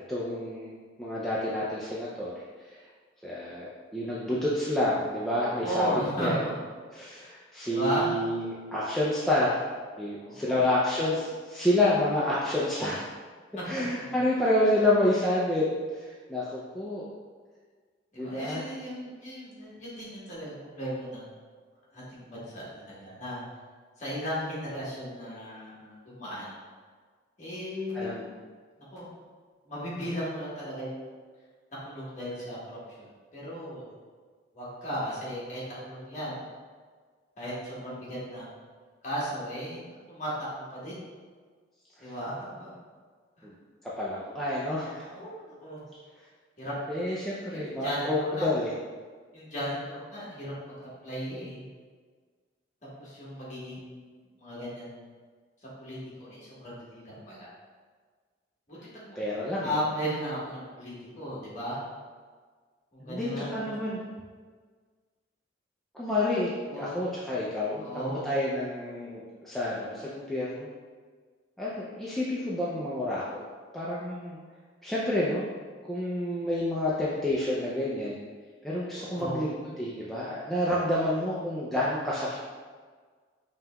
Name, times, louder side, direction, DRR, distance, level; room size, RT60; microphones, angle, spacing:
voice 1, 0.0-2.3 2.7-2.8 3.2-6.4 6.9-9.6 10.0-13.0 13.6-15.7 15.9-17.1 18.2-18.6 27.9-28.3 42.0-42.1 43.4-43.5 44.0-45.1 46.9-48.7 59.2-59.8 63.0-64.0 65.9-66.5 66.8-67.8 68.1-70.7 71.6-73.4 73.7-74.4 74.8-75.5 75.9-78.2 78.6-79.5 79.8-82.4, left 1 dB, ahead, -8 dB, 0.3 m, -29 dB
voice 2, 5.5-6.5 7.6-8.1 10.2-10.6 13.9-14.0 18.1-21.2 21.9-23.4 24.0-26.5 27.4-28.2 28.9-29.1 29.6-31.2 31.8-33.1 33.3-33.8 34.5-36.3 37.4-38.5 39.0-39.8 40.1-41.1 42.0-42.7 43.4-43.5 45.1-45.8 46.6-46.7 47.5-48.5 49.3-51.7 53.0-54.0 54.4-55.0 55.6-57.5 58.7-59.2 59.6-61.8 62.9-63.6 66.7-67.1 67.8-68.2 78.9-79.4 80.6-80.9 81.2-81.4, equal, 40° left, -8 dB, 1.3 m, -36 dB
5.3 x 2.8 x 2.2 m, 1.5 s
head